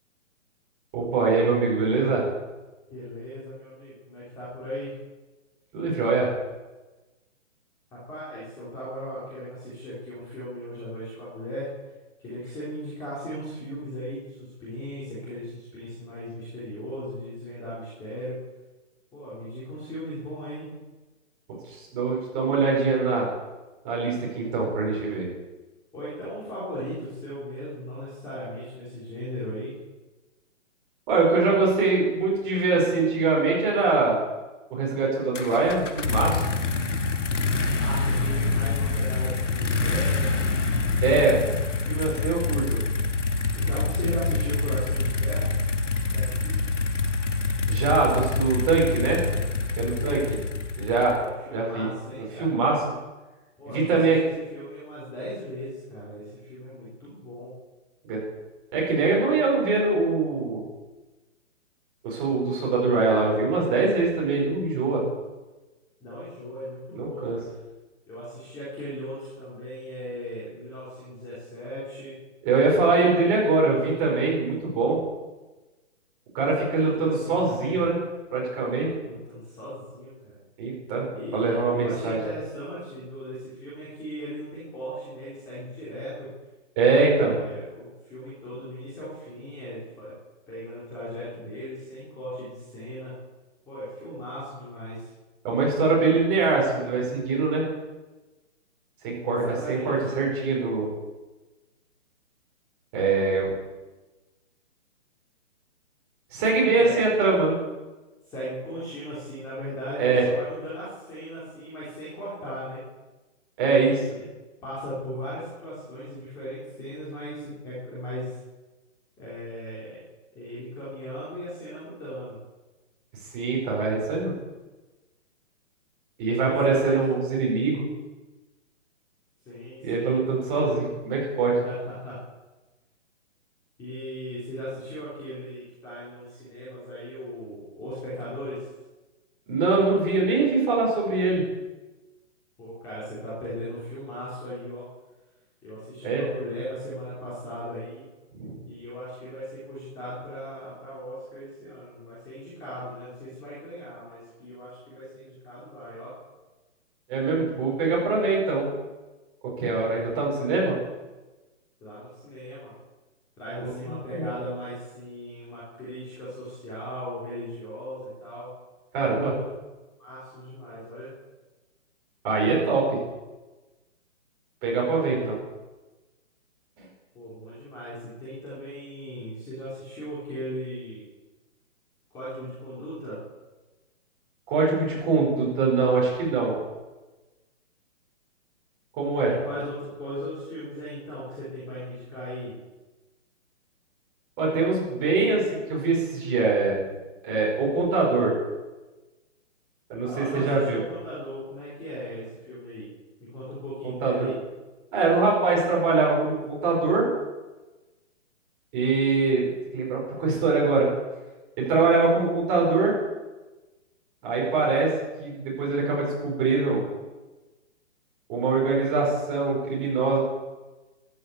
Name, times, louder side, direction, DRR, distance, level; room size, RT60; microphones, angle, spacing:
voice 1, 0.9-2.2 5.7-6.3 21.7-23.3 23.8-25.3 31.1-34.2 34.7-36.4 41.0-41.4 41.9-42.6 47.7-49.2 49.8-50.2 50.8-51.1 51.5-51.9 52.4-52.8 53.7-54.2 58.0-58.2 58.7-60.6 62.0-65.0 67.0-67.4 72.4-75.0 76.3-78.0 78.3-78.9 80.6-82.2 86.8-87.3 95.4-97.6 99.0-99.4 99.7-100.9 102.9-103.5 106.3-107.5 110.0-110.2 113.6-114.0 123.3-124.3 126.2-127.8 129.8-131.6 139.5-141.4 146.0-146.2 148.3-148.6 157.1-158.7 159.6-160.7 163.6-164.3 168.9-169.3 172.2-173.0 174.6-175.3 184.5-186.5 189.0-189.3 194.4-196.8 197.2-198.3 199.9-200.8 204.0-204.3 204.9-207.1 208.7-210.9 211.6-213.0 214.2-214.9 215.2-216.8 218.3-220.2, right 4 dB, 15° right, -3 dB, 4.9 m, -23 dB
voice 2, 2.9-4.9 7.9-11.7 12.2-18.4 19.1-20.7 25.9-29.7 37.8-40.6 41.9-42.2 43.5-45.5 46.0-46.7 49.9-50.3 51.1-52.5 53.6-57.5 66.0-67.3 68.1-72.2 76.4-77.9 78.9-80.4 81.1-86.3 87.1-90.1 90.5-93.1 93.7-95.1 99.2-100.1 106.8-107.0 108.3-112.8 114.1-114.3 114.6-118.4 119.2-120.0 120.3-122.4 126.4-127.0 129.4-130.2 131.6-132.2 133.8-138.7 142.6-144.9 145.6-148.0 148.6-156.2 161.8-162.7 163.4-168.5 169.3-169.5 170.0-171.1 175.0-175.3 177.1-181.1 182.1-183.2 189.3-192.5 200.0-202.9 203.2-204.3, equal, 10° left, -8 dB, 3.4 m, -37 dB
sound 1, 35.3-51.3, left 3 dB, 75° left, 2.3 m, -26 dB
14.0 x 11.5 x 8.4 m, 1.2 s
hypercardioid pair, 175°, 37 cm